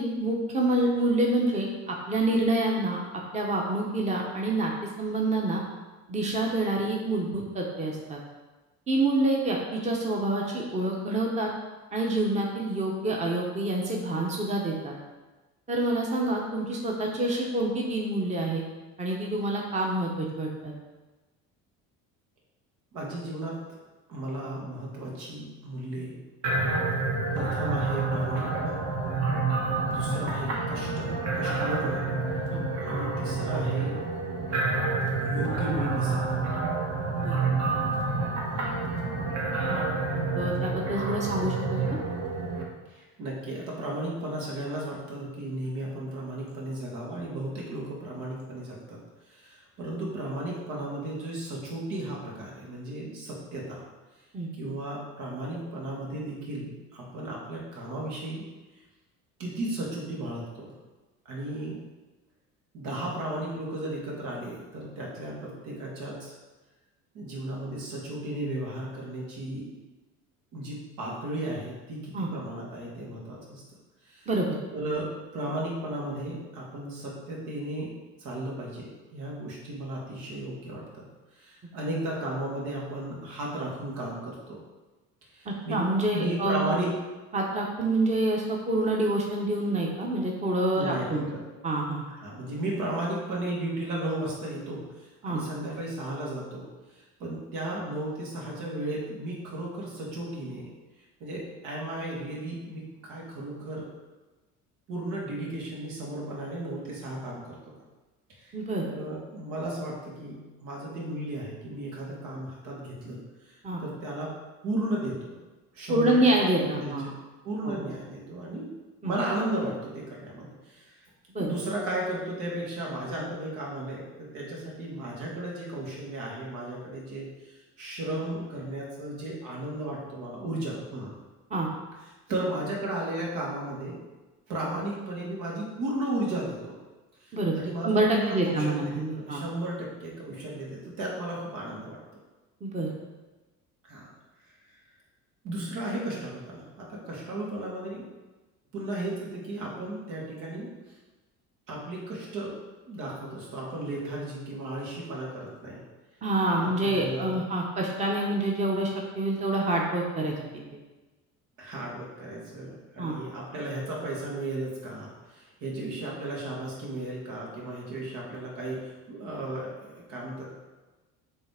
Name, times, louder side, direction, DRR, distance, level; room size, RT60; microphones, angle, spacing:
voice 1, 0.0-3.0 3.3-5.6 6.1-8.2 8.9-11.5 11.9-14.9 15.7-18.6 19.0-20.7 32.5-32.6 37.1-37.4 39.7-39.8 40.1-42.0 54.3-54.5 72.1-72.3 74.3-74.6 85.4-86.7 87.3-91.2 91.6-92.1 95.2-95.4 108.5-108.8 113.6-113.8 115.9-117.1 117.6-117.7 119.0-119.2 121.3-121.5 131.5-131.7 137.3-137.6 137.8-139.4 142.6-142.9 156.2-160.3 163.0-163.2, right 1 dB, 20° right, -1 dB, 1.0 m, -27 dB
voice 2, 22.9-23.6 24.1-26.2 27.3-28.8 29.8-32.1 32.8-34.0 35.2-36.4 38.6-38.7 42.9-49.0 49.3-53.8 54.6-58.5 59.4-60.7 61.3-61.8 62.7-66.3 67.1-69.7 70.5-73.6 74.1-74.3 74.7-77.9 78.2-81.0 81.3-84.6 85.3-85.8 86.1-86.9 90.7-91.4 92.1-100.7 101.2-103.9 104.9-107.7 108.4-108.5 108.8-114.4 114.6-115.3 115.7-116.2 116.5-117.1 117.4-118.7 119.0-121.0 121.4-131.1 132.3-134.0 134.5-136.7 137.2-142.0 143.8-144.1 145.4-148.0 148.7-150.7 151.7-152.6 152.9-155.8 156.6-157.5 161.6-170.5, right 1 dB, 80° right, -4 dB, 2.3 m, -35 dB
sound 1, 26.4-42.6, right 3 dB, 50° right, 1.6 m, -28 dB
7.6 x 3.4 x 5.1 m, 1.2 s
cardioid pair, 135°, 33 cm